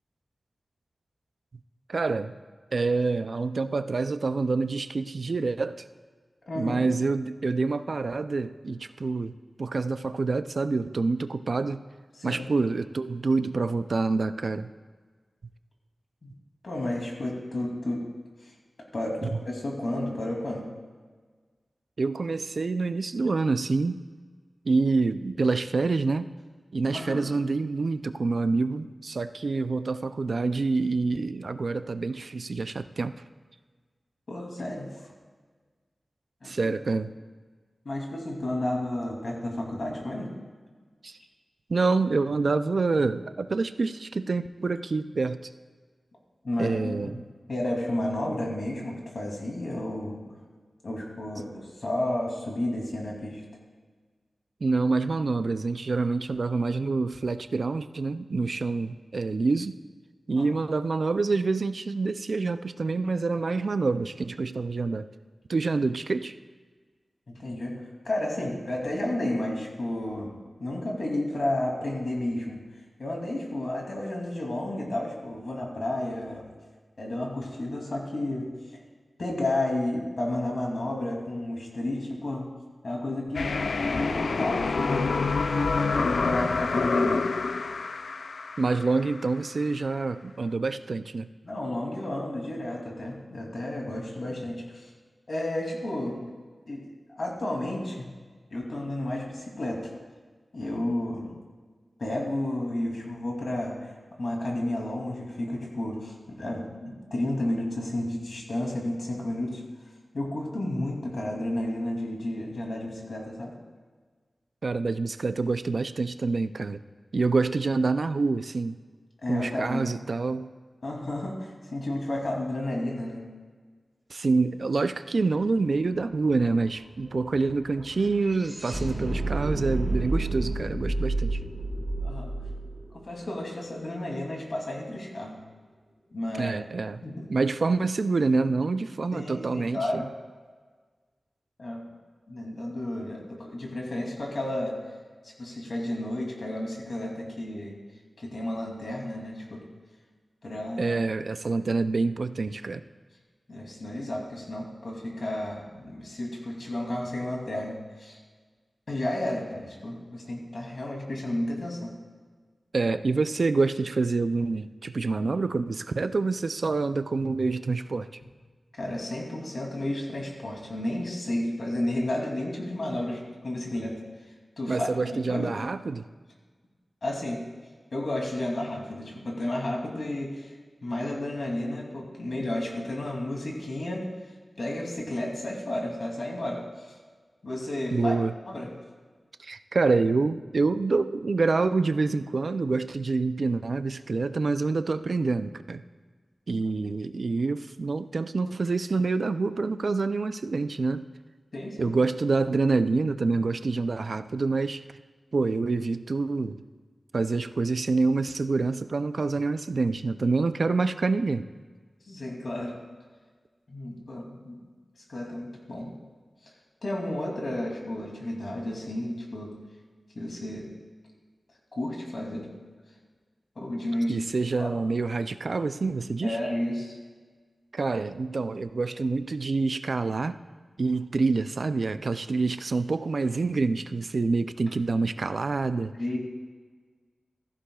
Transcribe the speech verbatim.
Cara, é, há um tempo atrás eu tava andando de skate direto, Aham. mas eu, eu dei uma parada e, tipo, por causa da faculdade, sabe? Eu tô muito ocupado, mas, Sim. pô, eu tô doido pra voltar a andar, cara. Pô, mas tipo, tu, tu, tu, pa- tu começou quando? Parou quando? Eu comecei no início do ano, assim, e pelas férias, né? E nas férias eu Aham. andei muito com meu amigo, só que voltou à faculdade e agora tá bem difícil de achar tempo. Pô, sério. Sério, cara. Mas tipo assim, tu andava perto da faculdade com ele? Não, eu andava pelas pistas que tem por aqui perto. Mas tipo, era tipo manobra mesmo que tu fazia? Ou, ou tipo, só subia e descia na pista? Não, mais manobras. A gente geralmente andava mais no flat ground, né? No chão é, liso. E Aham. mandava manobras, às vezes a gente descia as rampas também, mas era mais manobras que a gente gostava de andar. Tu já andou de skate? Entendi. Cara, assim, eu até já andei, mas, tipo, nunca peguei pra aprender mesmo. Eu andei, tipo, até hoje ando de longa e tal, tipo, vou na praia, é, dou uma curtida, só que pegar e pra mandar manobra com o street, pô, é uma coisa que nunca tive oportunidade de aprender, não. Mais longa, então você já andou bastante, né? Não, long eu ando direto até, eu até gosto bastante. É, tipo, e- atualmente eu tô andando mais de bicicleta. Eu pego e tipo, vou pra uma academia longe, que fica tipo a trinta minutos assim de distância, vinte e cinco minutos. Eu curto muito, cara, a adrenalina de, de, de andar de bicicleta, sabe? Cara, andar de bicicleta eu gosto bastante também, cara. E eu gosto de andar na rua, assim, com É, os eu carros também. e tal. Aham. Sentiu tipo aquela adrenalina, né? Sim, lógico que não no meio da rua, né? Mas um pouco ali no cantinho, passando pelos carros, é bem gostoso, cara. Eu gosto bastante. Aham. Confesso que eu gosto dessa adrenalina de passar entre os carros. É, Mas é. Mas de forma segura, né? Não de forma sim, sim, claro. totalmente. É, né, dando de preferência com aquela. Se você estiver de noite, pegar uma bicicleta que, que tem uma lanterna, né? Tipo, pra É, essa lanterna é bem importante, cara. é, sinalizar, porque senão, pô, fica. Se tipo, tiver um carro sem lanterna, já era, cara. Tipo, você tem que estar realmente prestando muita atenção. É, e você gosta de fazer algum tipo de manobra com a bicicleta ou você só anda como meio de transporte? Cara, cem por cento meio de transporte. Eu nem sei fazer nem nada, nenhum tipo de manobra com bicicleta. Tu Mas você faz gosta alguma de andar coisa? rápido? Assim, eu gosto de andar rápido. Tipo, quanto mais rápido e mais adrenalina, pô, melhor. Tipo, tendo uma musiquinha, pega a bicicleta e sai fora, sai, sai embora. Você faz Boa. manobra? Cara, eu, eu dou um grau de vez em quando, eu gosto de empinar a bicicleta, mas eu ainda tô aprendendo, cara. E, e eu não, tento não fazer isso no meio da rua para não causar nenhum acidente, né? Sim, Eu sim. gosto da adrenalina, também gosto de andar rápido, mas, pô, eu evito fazer as coisas sem nenhuma segurança para não causar nenhum acidente, né? Também não quero machucar ninguém. Sim, claro. Hum, Pô, bicicleta é muito bom. Tem alguma outra, tipo, atividade assim, tipo, que você curte fazer? Ou de meio Que seja individual? meio radical, assim, você diz? É isso. Cara, então, eu gosto muito de escalar e trilha, sabe? Aquelas trilhas que são um pouco mais íngremes, que você meio que tem que dar uma escalada.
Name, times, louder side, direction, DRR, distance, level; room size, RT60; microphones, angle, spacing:
voice 1, 1.9-2.3 2.7-5.8 6.6-11.8 12.2-14.7 19.2-19.3 22.0-24.0 24.7-26.3 26.7-33.1 36.4-37.1 41.0-41.2 41.7-45.4 46.6-47.1 54.6-59.8 60.3-65.1 65.5-66.4 88.6-91.3 114.6-116.8 117.1-118.8 119.3-120.5 124.1-131.4 136.4-137.0 137.3-140.1 150.8-152.8 162.7-168.1 174.7-176.1 187.9-188.3 189.4-195.8 196.5-201.0 201.8-204.8 205.3-206.6 207.1-211.5 224.1-226.4 227.7-230.4 230.8-235.9, right 3 dB, 65° right, 11 dB, 0.4 m, -27 dB
voice 2, 6.5-6.8 12.2-12.4 16.2-16.3 16.6-18.0 18.4-18.5 18.9-20.6 26.8-27.2 34.3-34.9 36.4-36.7 37.8-40.3 46.4-47.1 47.5-50.1 50.8-53.4 60.4-60.5 67.3-70.3 70.6-72.6 73.0-76.4 77.0-78.5 79.2-82.5 82.8-83.6 83.9-87.2 91.4-94.9 95.3-96.2 96.7-98.1 98.5-99.9 100.5-101.3 102.0-103.8 104.2-109.6 110.1-113.5 119.2-119.9 120.8-123.2 132.0-132.3 132.9-135.4 136.1-136.6 137.0-137.2 139.1-140.1 141.6-141.8 142.3-144.8 145.2-147.7 148.2-149.6 150.4-151.0 153.5-158.2 158.9-161.9 168.8-173.9 174.6-175.5 177.0-177.4 177.9-180.5 180.8-184.0 184.6-186.9 187.4-188.2 188.5-188.7 201.5-201.9 212.1-212.7 213.7-214.6 215.1-215.9 216.8-219.5 220.2-220.7 221.7-222.5 223.6-224.2 224.6-224.7 226.2-227.0 235.9-236.2, left 1 dB, 65° left, -1 dB, 2.6 m, -32 dB
sound 1, 83.3-89.3, left 4 dB, 80° left, 0.3 m, -27 dB
sound 2, 125.4-125.5 125.6-133.9, right 2 dB, 15° right, 1.3 m, -31 dB
16.0 x 14.0 x 2.3 m, 1.4 s
wide cardioid pair, 100°, 0 cm